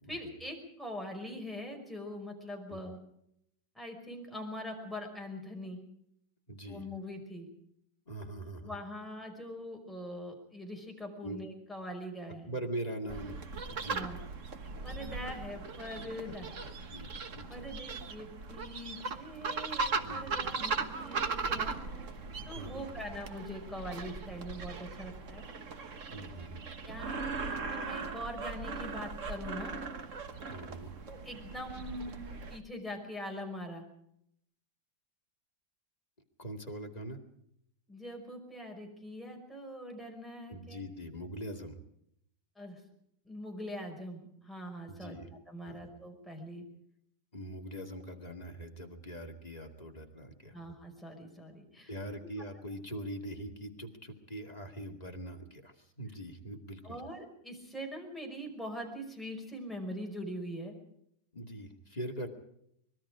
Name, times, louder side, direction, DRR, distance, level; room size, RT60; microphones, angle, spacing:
voice 1, 0.1-3.0 3.8-5.8 6.7-7.5 8.6-12.5 13.9-14.2 14.8-16.5 17.5-20.7 21.0-21.8 22.5-25.5 26.8-29.8 31.1-33.8 37.9-40.8 42.6-42.8 43.3-45.2 45.5-46.6 48.8-48.9 50.5-51.9 56.8-60.7, equal, ahead, 1 dB, 5.3 m, -42 dB
voice 2, 6.5-6.8 8.1-8.8 11.2-11.4 12.5-13.4 13.7-14.1 16.0-17.7 20.0-20.6 22.5-22.9 26.1-26.6 30.5-30.9 36.4-37.2 40.5-41.8 44.9-45.3 45.7-45.8 47.3-50.5 51.9-57.0 61.3-62.3, right 1 dB, 20° left, 2 dB, 2.4 m, -42 dB
sound 1, 13.1-32.6, right 4 dB, 50° right, 1.6 m, -38 dB
24.5 x 21.5 x 5.0 m, 0.75 s
omnidirectional pair, 1.9 m